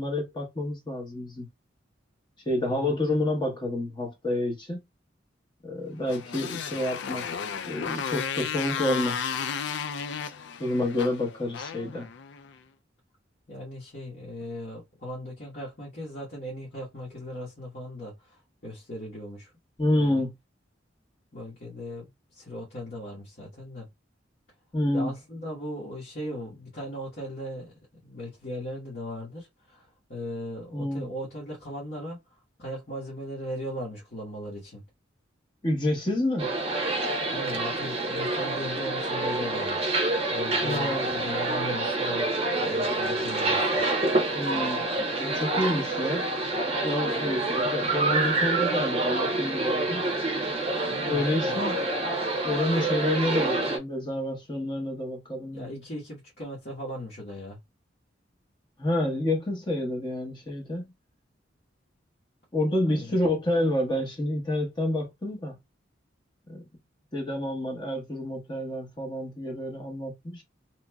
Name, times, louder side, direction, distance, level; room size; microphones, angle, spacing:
voice 1, 0.0-1.5 2.5-4.8 5.6-7.3 7.6-9.3 10.6-12.1 19.8-20.3 24.7-25.1 30.7-31.1 35.6-36.5 40.6-41.1 44.3-44.8 45.2-46.3 46.8-50.0 51.1-51.9 52.4-55.8 58.8-60.9 62.5-65.6 66.5-66.7 67.1-70.4, left 1 dB, 25° left, 0.9 m, -29 dB
voice 2, 2.6-2.9 13.5-19.5 19.9-20.2 21.3-23.9 24.9-32.2 32.6-34.8 37.3-39.9 40.3-43.8 50.9-51.6 55.5-57.6 62.9-63.2, equal, 50° left, 1.3 m, -38 dB
Motorcycle, 6.0-12.6, left 7 dB, 70° left, 0.4 m, -34 dB
Col'cachio Ambience, 36.4-53.8, right 2 dB, 35° right, 0.6 m, -27 dB
3.0 x 2.5 x 2.2 m
head